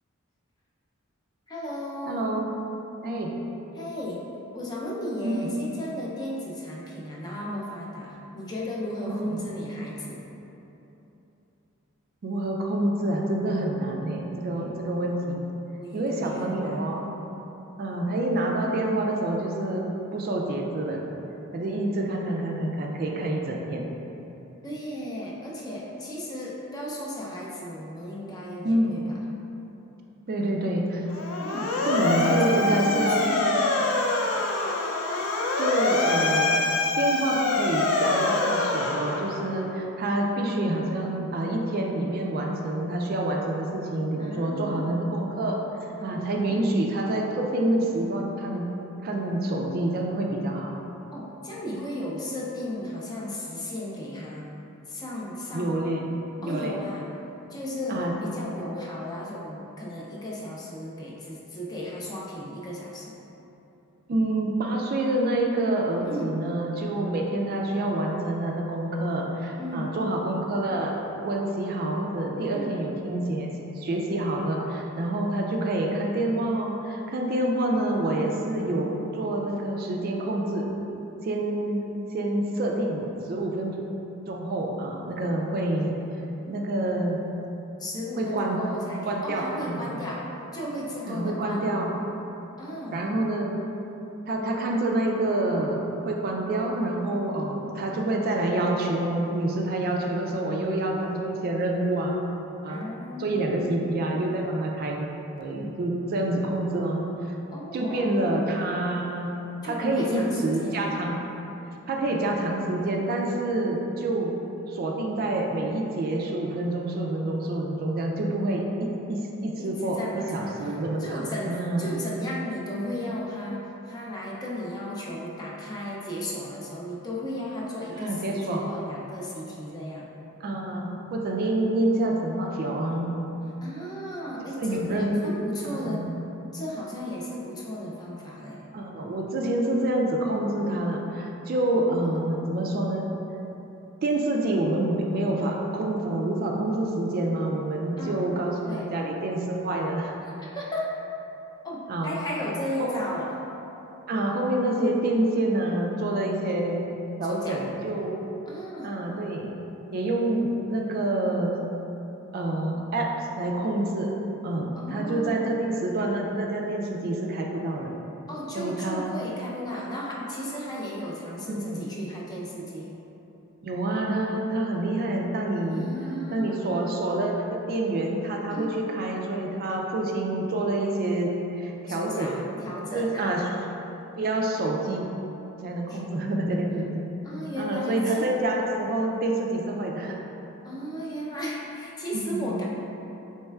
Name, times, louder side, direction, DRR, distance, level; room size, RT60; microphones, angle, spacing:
voice 1, 1.5-2.5 3.7-4.2 4.5-10.2 14.6-14.7 15.7-16.9 24.6-29.2 31.4-33.7 44.2-45.1 46.0-46.6 51.1-54.5 54.9-55.8 56.4-57.1 57.5-63.2 66.0-66.4 69.6-70.0 72.5-72.8 87.8-90.3 90.5-91.7 92.6-93.1 102.7-103.5 107.5-108.1 109.6-111.0 119.6-130.1 133.6-136.1 136.5-138.6 142.0-142.2 148.0-148.2 148.6-148.9 150.4-150.9 151.6-153.4 157.2-157.6 158.5-158.9 164.8-165.5 168.3-173.0 175.7-176.7 178.5-178.8 181.9-183.4 185.9-186.0 187.2-188.3 190.6-192.6, left 1 dB, 20° left, -4 dB, 0.4 m, -35 dB
voice 2, 2.1-2.5 3.0-3.3 5.2-5.5 9.1-9.4 12.2-15.4 15.9-17.1 17.8-19.9 20.1-21.0 21.5-23.9 28.6-29.1 30.3-31.0 31.8-33.3 35.6-36.6 37.0-48.7 49.0-50.7 55.5-56.0 56.4-56.8 57.9-58.1 64.1-80.7 81.2-83.8 84.3-85.9 86.5-87.2 88.2-88.6 89.1-90.0 91.1-91.9 92.9-93.6 94.3-102.1 102.6-102.8 103.2-105.1 105.4-107.4 107.7-109.4 109.6-111.2 111.9-114.3 114.7-121.9 122.8-122.9 127.9-128.7 130.4-133.1 134.6-135.4 135.6-136.1 138.7-143.1 144.0-150.2 151.9-152.1 152.8-153.0 154.1-156.9 157.2-158.2 158.8-159.5 159.9-161.6 162.3-164.1 164.4-167.9 168.5-169.1 171.5-171.8 173.6-175.9 176.3-182.4 182.9-183.4 184.2-185.1 185.6-187.1 187.6-190.2 192.1-192.5, right 1 dB, 45° right, 0 dB, 0.3 m, -27 dB
Motor vehicle (road) / Siren, 31.1-39.7, left 2 dB, 75° left, 0.4 m, -25 dB
4.2 x 3.1 x 2.3 m, 3.0 s
head